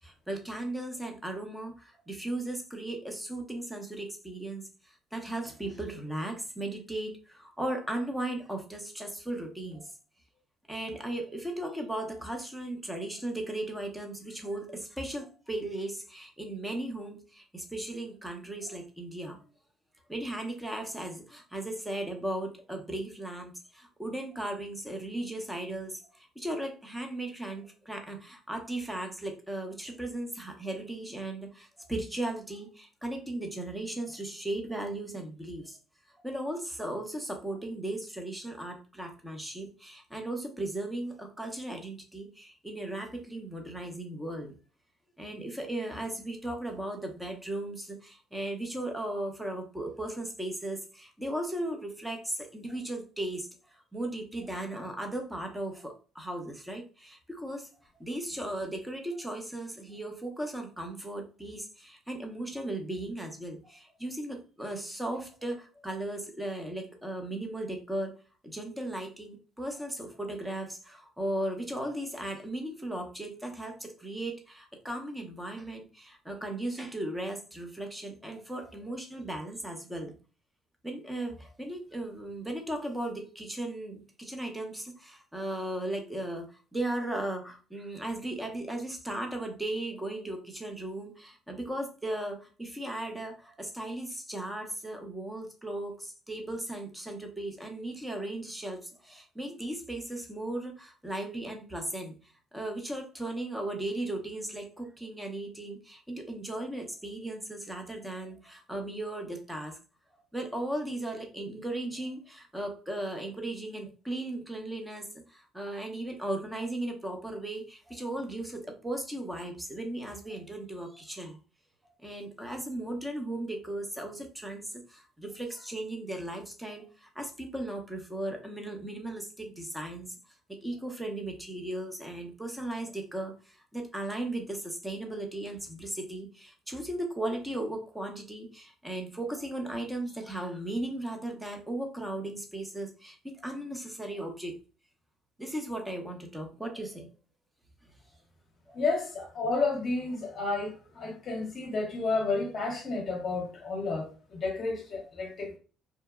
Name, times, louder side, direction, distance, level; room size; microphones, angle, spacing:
voice 1, 0.0-9.9 10.7-19.5 20.1-35.8 36.2-44.6 45.2-57.7 58.0-68.1 68.4-80.1 80.8-109.8 110.3-121.4 122.0-130.1 130.5-144.6 145.4-147.1 148.7-148.8, right 1 dB, 5° right, 0.8 m, -37 dB
voice 2, 148.7-155.6, left 3 dB, 50° left, 0.8 m, -31 dB
2.8 x 2.1 x 2.4 m
supercardioid pair, 75°, 0 cm